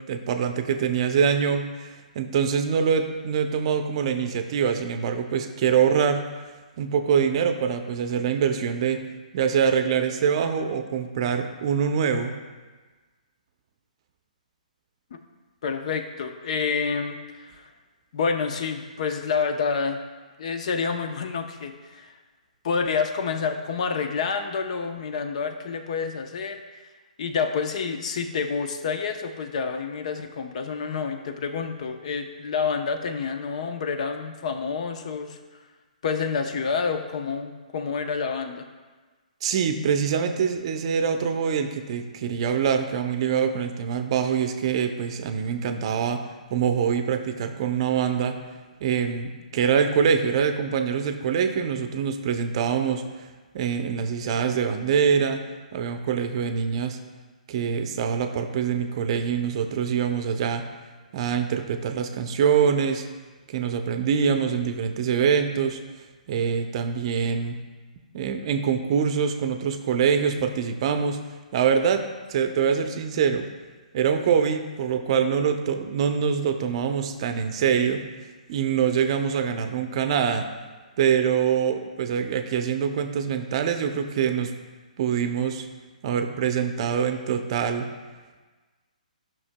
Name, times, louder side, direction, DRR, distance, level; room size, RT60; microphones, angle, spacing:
voice 1, 0.1-6.2 6.8-9.0 9.3-12.3 39.4-46.2 46.5-48.4 48.8-53.0 53.5-55.4 55.7-57.0 57.5-60.6 61.1-63.1 63.5-65.8 66.3-67.6 68.1-71.2 71.5-72.0 72.3-73.5 73.9-78.0 78.5-80.5 81.0-84.5 85.0-85.7 86.0-87.9, right 7 dB, 45° right, 7 dB, 0.6 m, -24 dB
voice 2, 15.6-17.7 18.1-20.0 20.4-22.2 22.6-26.8 27.2-35.4 36.0-38.7, left 5 dB, 50° left, 6 dB, 0.7 m, -28 dB
12.0 x 6.0 x 2.2 m, 1.3 s
figure-of-eight pair, 135°, 4 cm